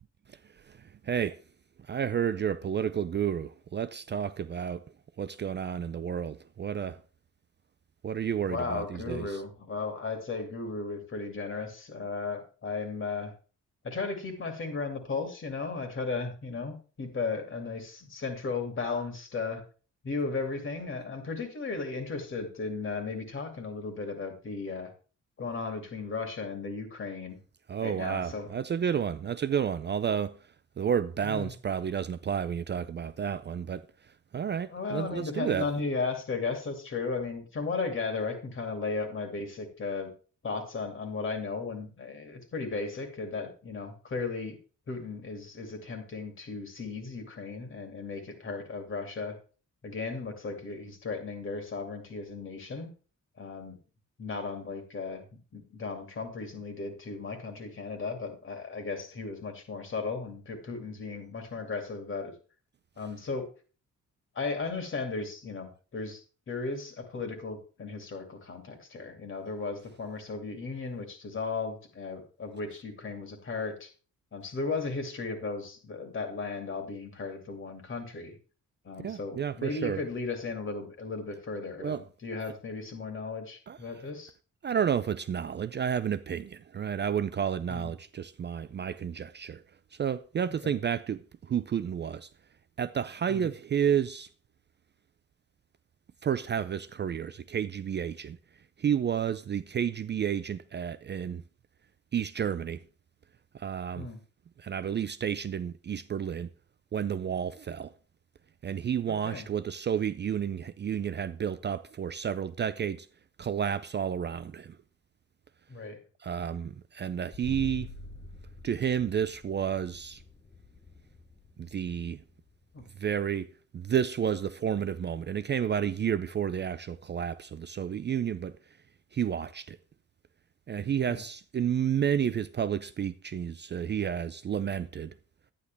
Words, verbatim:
Hey, I heard you're a political guru. Let's talk about what's going on in the world. What uh what are you worried about Wow, these days? guru. Well, I'd say guru is pretty generous. Uh, I'm uh, I try to keep my finger on the pulse, you know. I try to, you know, keep a, a nice central balanced uh, view of everything. Uh, I'm particularly interested in uh, maybe talking a little bit about the uh, going on between Russia and the Ukraine Oh right now. wow. So, That's a good one. That's a good one. Although the word balance mm, probably doesn't apply when you talk about that one, but all right. Well, I Let, mean, let's do depending on that. who you ask, I guess that's true. I mean, from what I gather, I can kind of lay out my basic uh, thoughts on, on what I know, and uh, it's pretty basic uh, that, you know, clearly Putin is is attempting to seize Ukraine and, and make it part of Russia again. Looks like he's threatening their sovereignty as a nation, um, not unlike uh, Donald Trump recently did to my country, Canada, but I, I guess he was much more subtle, and Pu- Putin's being much more aggressive about it. Um, so. I I understand there's, you know, there's there is a political and historical context here. You know, there was the former Soviet Union, which dissolved, uh, of which Ukraine was a part. Um, so there was a history of those th that land all being part of the one country. Um, Yeah, so yeah, for maybe you sure. could lead us in a little a little bit further. Uh, Well, Do you have maybe some more knowledge about this? I don't know if it's knowledge. I have an opinion, right? I wouldn't call it Mm, knowledge, just my my conjecture. So you have to okay. think back to who Putin was. At the height Mm, of his first half of his career as a K G B agent, he was the K G B agent at, in East Germany, um, mm, and I believe stationed in East Berlin when the wall fell. And he watched okay. what the Soviet Union, Union had built up for several decades collapse all around him. Right. Um, and uh, he, to him, this was the very this was the formative moment, and it came about a year before the actual collapse of the Soviet Union. But he watched it, and he Okay. has, in many of his public speeches, uh, he has lamented.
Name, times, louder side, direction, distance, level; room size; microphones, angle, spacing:
voice 1, 0.3-1.4 1.8-4.8 5.2-7.0 8.0-9.4 27.7-30.5 30.8-35.7 79.0-80.0 81.8-82.1 83.7-84.0 84.6-89.6 89.9-92.3 92.8-94.3 96.2-98.4 98.8-101.4 102.1-102.8 103.5-104.1 104.6-106.5 106.9-107.9 108.6-113.1 113.4-114.8 116.2-117.9 118.6-120.2 121.6-122.2 123.0-123.5 123.7-128.6 129.1-129.8 130.7-135.1, right 8 dB, 35° right, 0.4 m, -31 dB
voice 2, 8.4-13.3 13.8-19.6 20.0-24.9 25.4-27.4 27.8-28.5 31.2-31.5 34.7-40.1 40.4-44.6 44.9-49.4 49.8-52.9 53.4-53.8 54.2-55.2 55.5-62.3 63.0-63.5 64.3-73.9 74.3-78.3 78.8-82.0 82.2-84.3 87.7-87.9 93.3-93.5 103.9-104.2 109.2-109.4 115.7-116.0 122.7-122.9 131.1-131.2, left 4 dB, 40° left, 2.5 m, -35 dB
sound 1, 117.3-122.9, left 4 dB, 20° left, 0.7 m, -46 dB
12.0 x 9.9 x 3.4 m
wide cardioid pair, 170°, 30 cm